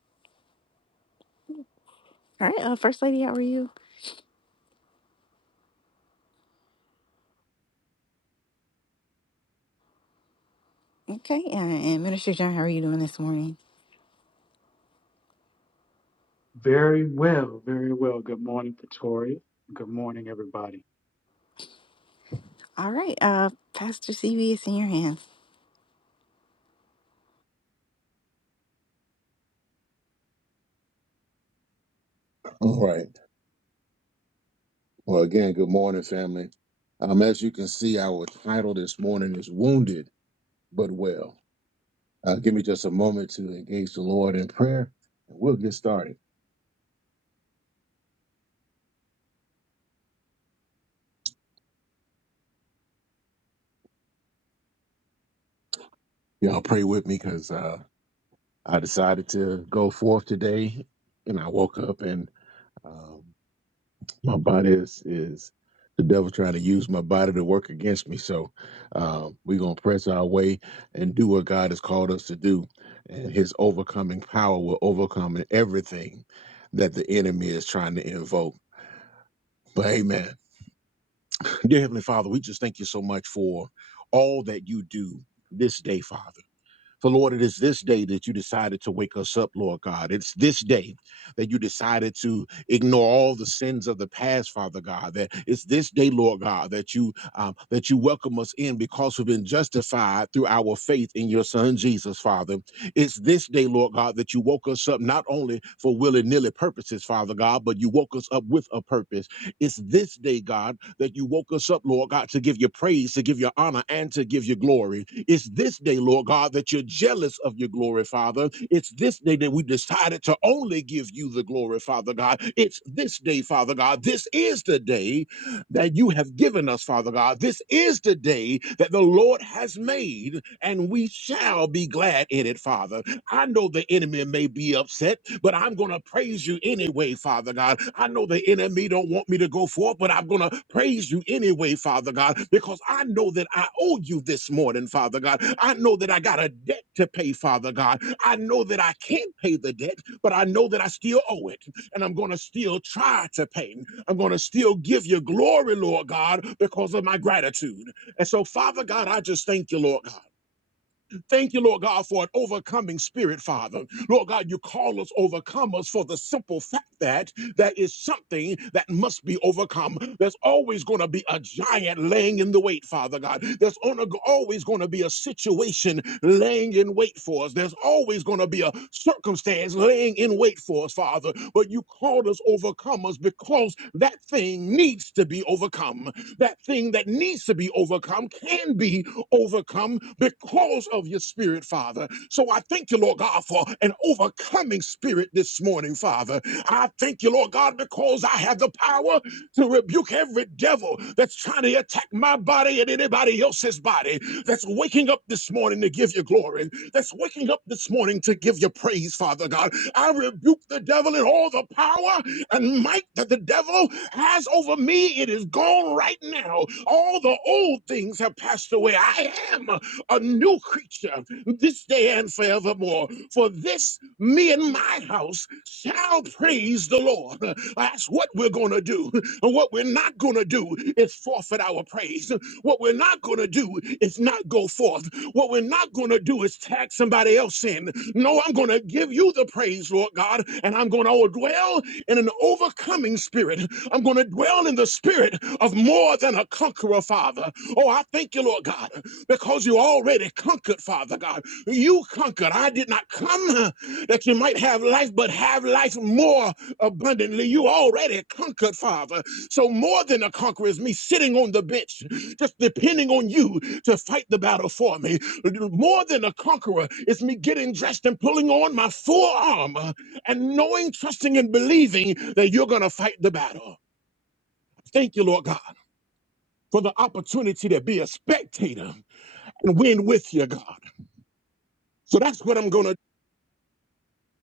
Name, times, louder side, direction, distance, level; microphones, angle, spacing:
voice 1, 2.4-3.7 4.0-4.2 11.1-13.6 21.6-21.8 22.3-22.4 22.8-25.3, left 1 dB, 25° left, 3.8 m, -26 dB
voice 2, 16.6-19.4 19.7-20.8, left 1 dB, 10° left, 0.4 m, -25 dB
voice 3, 32.4-33.1 35.1-36.5 37.0-40.0 40.7-41.3 42.2-44.9 45.3-46.1 55.8-55.9 56.4-57.8 58.7-60.8 61.3-62.3 62.8-63.2 64.2-65.5 66.0-76.1 76.4-78.5 78.8-79.1 79.8-80.3 81.4-85.2 85.5-86.3 87.0-160.2 161.1-273.7 274.9-275.7 276.7-280.8 282.1-283.0, right 3 dB, 30° right, 0.6 m, -22 dB
head